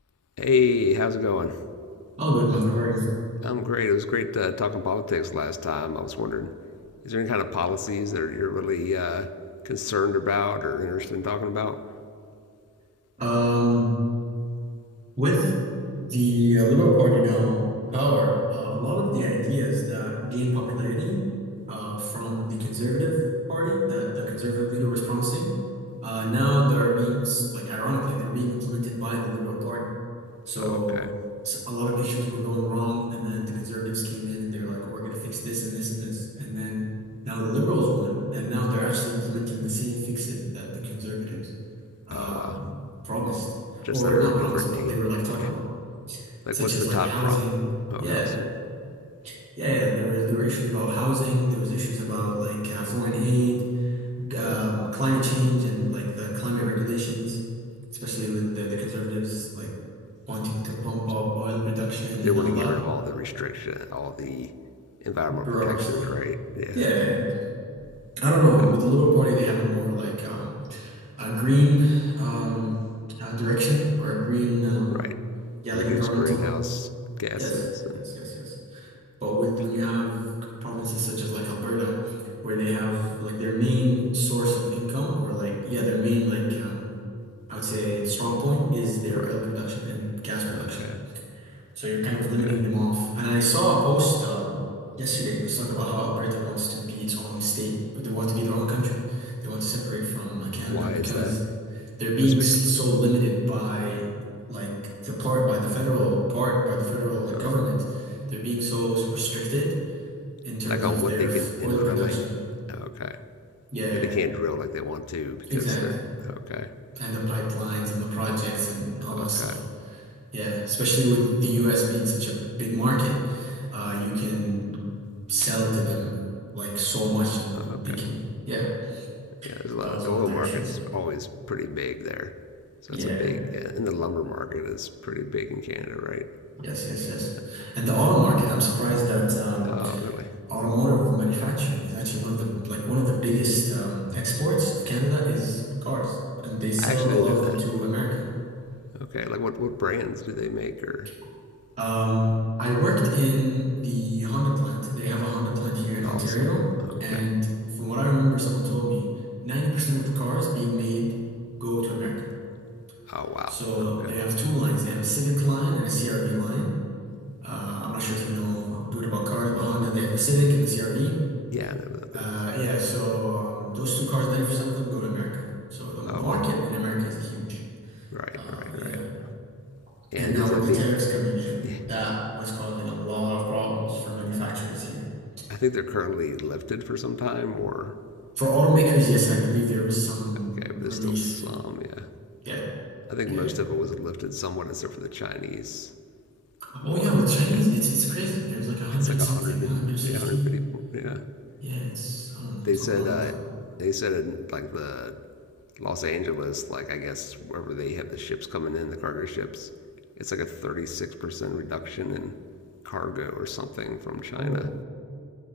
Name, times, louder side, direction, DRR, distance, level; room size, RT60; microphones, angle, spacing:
voice 1, 0.4-1.6 3.4-6.5 7.0-9.3 9.6-11.8 30.6-31.1 42.1-42.6 43.8-45.0 45.4-45.5 46.5-47.4 47.9-48.5 54.5-54.6 62.2-64.5 65.0-66.8 74.9-75.2 75.7-76.9 77.2-78.0 89.1-89.3 90.5-91.0 92.2-92.6 100.6-101.4 102.2-102.3 107.3-107.5 110.7-112.3 112.7-113.2 113.9-115.9 116.2-116.7 119.2-119.7 127.5-128.1 129.4-132.3 132.9-136.3 139.6-140.3 146.8-147.6 148.9-151.1 156.0-156.5 156.8-157.3 163.1-164.2 171.5-172.3 176.0-176.4 178.1-179.0 180.1-180.8 181.6-181.8 185.5-187.9 188.7-188.9 190.6-192.1 193.1-195.9 196.8-197.1 197.5-197.6 199.0-201.2 202.6-203.4 203.8-205.2 205.8-209.7 210.2-212.4 212.8-214.7, left 5 dB, 85° left, 13 dB, 0.6 m, -29 dB
voice 2, 2.2-3.0 13.2-13.9 15.2-15.6 16.0-21.2 21.7-23.2 23.5-25.5 26.0-29.8 30.5-31.0 31.4-36.9 37.2-41.5 42.1-42.7 43.0-43.5 43.7-45.6 46.1-46.2 46.5-47.7 48.0-48.4 49.2-57.4 58.0-59.7 60.3-62.7 65.3-66.1 66.7-67.2 68.2-72.8 73.2-75.0 75.6-76.4 77.4-77.6 78.0-78.9 79.2-80.3 80.6-82.2 82.4-86.9 87.5-90.9 91.3-94.6 95.0-101.4 101.7-104.2 104.5-104.7 105.0-109.7 110.4-111.3 111.6-112.3 113.7-114.2 115.5-116.0 117.0-119.6 120.3-124.8 125.3-126.2 126.5-129.1 129.4-129.5 129.8-130.7 132.9-133.3 136.6-140.1 140.5-148.3 151.8-156.6 157.0-157.5 157.8-159.1 159.4-161.1 161.6-162.3 163.5-166.8 167.4-171.2 172.1-177.6 177.9-178.0 178.3-179.1 180.2-185.1 188.4-191.3 192.4-192.7 193.3-193.5 196.8-200.5 201.6-203.1 214.4-214.6, equal, 30° right, -5 dB, 3.4 m, -25 dB
19.0 x 9.6 x 3.9 m, 2.4 s
head